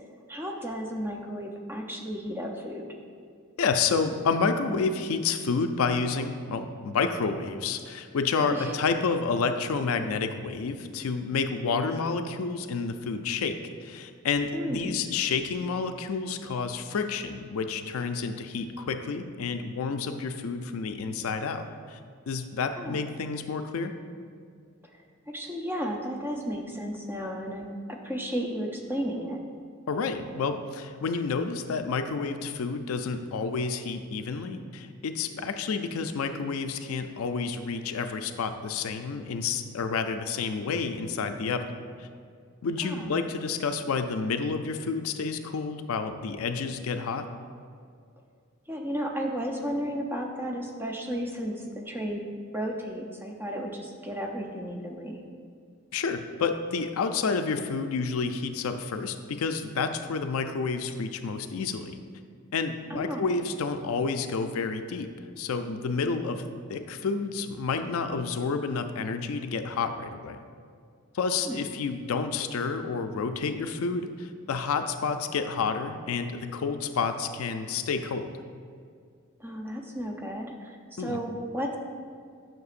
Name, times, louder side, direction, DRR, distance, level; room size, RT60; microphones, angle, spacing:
voice 1, 0.3-2.9 8.5-8.7 14.5-15.0 22.8-23.0 25.3-29.4 42.8-43.1 48.7-52.2 52.5-55.2 62.9-63.3 71.4-71.7 79.4-81.8, equal, 10° right, 1 dB, 0.5 m, -33 dB
voice 2, 3.6-22.0 22.3-23.9 29.9-41.7 42.0-42.1 42.6-47.3 55.9-62.0 62.5-65.1 65.4-70.4 71.1-78.3 81.0-81.2, left 4 dB, 70° left, 8 dB, 0.4 m, -29 dB
9.4 x 6.0 x 2.5 m, 2.2 s
head